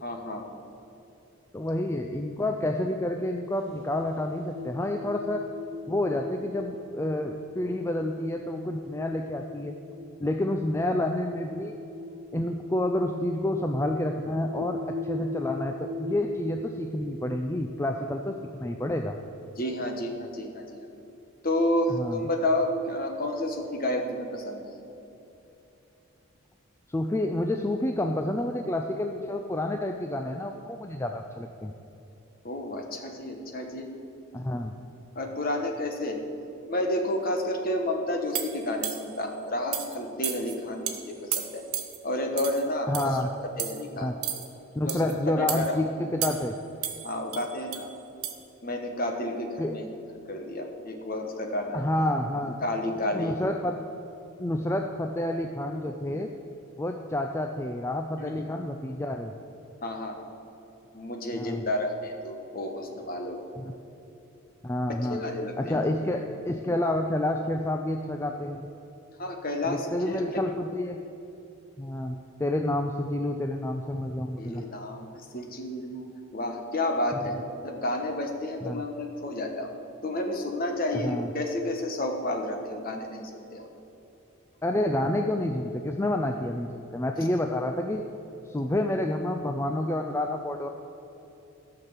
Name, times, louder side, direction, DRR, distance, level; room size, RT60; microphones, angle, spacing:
voice 1, 0.0-0.4 19.6-20.9 21.4-24.7 32.4-33.9 35.1-36.2 36.7-41.6 42.0-42.9 43.6-44.1 44.8-45.7 47.0-47.9 48.6-49.9 50.3-51.9 52.6-53.3 58.2-58.4 59.8-60.2 60.9-63.4 64.9-65.9 69.2-70.5 74.4-76.0 76.3-77.4 77.6-79.7 80.0-83.7, left 1 dB, 40° left, 4 dB, 1.2 m, -31 dB
voice 2, 1.5-5.4 5.9-9.7 10.2-11.8 12.3-19.2 21.9-22.3 26.9-31.7 34.3-34.8 42.9-43.3 44.0-44.2 44.8-46.6 49.6-49.8 51.7-52.6 53.1-53.8 54.4-56.3 56.8-59.3 61.3-61.6 63.6-63.7 64.6-65.2 65.6-66.2 66.5-68.7 69.6-71.0 71.8-74.6 77.2-77.4 78.6-78.8 81.0-81.3 84.6-88.1 88.5-90.7, left 1 dB, 10° left, 4 dB, 0.3 m, -29 dB
sound 1, 3.5-19.8, left 3 dB, 5° right, 2.8 m, -41 dB
sound 2, 38.3-39.2 39.7-40.0 40.2-40.6 40.9-41.0 41.3-42.0 42.4-42.6 42.9-43.2 43.6-43.8 44.2-44.5 44.9-45.1 45.5-45.7 46.2-46.6 46.8-47.8 48.2-48.3, right 10 dB, 80° right, 1.0 m, -33 dB
13.0 x 5.9 x 7.3 m, 2.9 s
head